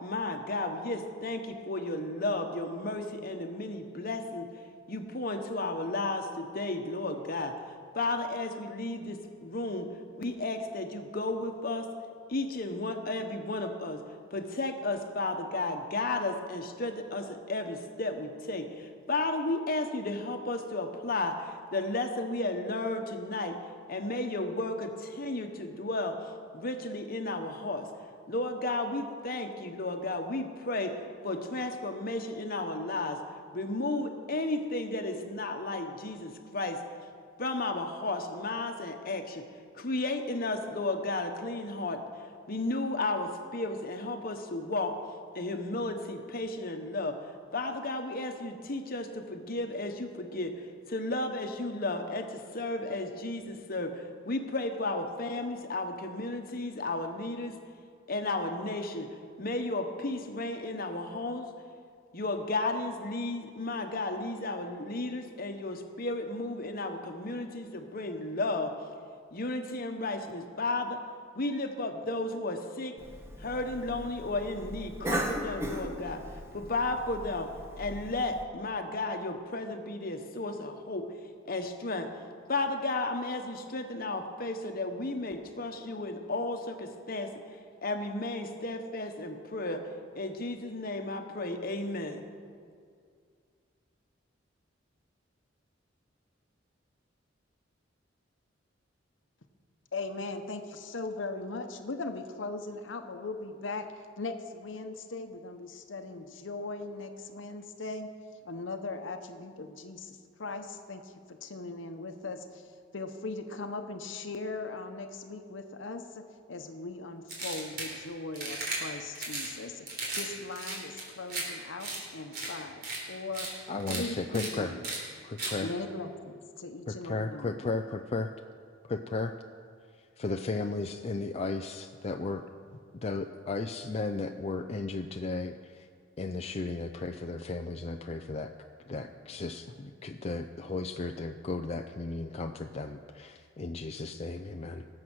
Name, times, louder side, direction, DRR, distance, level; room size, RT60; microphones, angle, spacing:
voice 1, 0.0-4.5 4.9-7.5 7.9-9.9 10.2-11.9 12.3-14.0 14.3-23.6 23.9-26.2 26.5-27.9 28.3-30.9 31.2-33.2 33.5-36.8 37.4-39.4 39.7-42.0 42.5-44.9 45.3-47.2 47.5-50.5 50.9-57.5 58.1-59.1 59.4-61.5 62.1-68.7 69.3-71.0 71.3-72.9 73.4-76.2 76.5-77.5 77.8-81.1 81.4-82.1 82.5-87.3 87.8-89.8 90.1-92.2, left 2 dB, 50° left, 5 dB, 1.2 m, -33 dB
Cough, 73.0-78.4, equal, 15° right, 1.2 m, -38 dB
voice 2, 99.9-103.9 104.2-108.1 108.4-112.6 112.9-116.0 116.5-123.5 123.9-124.8 125.6-127.5 144.6-144.7, left 3 dB, 75° left, 7 dB, 0.9 m, -39 dB
sound 1, 117.3-117.9 118.3-118.8 119.1-119.5 119.9-120.2 120.5-121.4 121.8-122.0 122.3-122.5 122.8-123.0 123.3-123.5 123.8-124.0 124.3-124.5 124.8-125.0 125.4-125.5, right 2 dB, 55° right, 3.6 m, -35 dB
voice 3, 123.7-124.7 125.2-125.7 126.9-128.3 128.8-129.3 130.2-132.5 133.0-135.9 136.2-138.5 138.9-144.8, left 3 dB, 35° left, 5 dB, 0.4 m, -35 dB
19.0 x 7.8 x 6.3 m, 2.2 s
head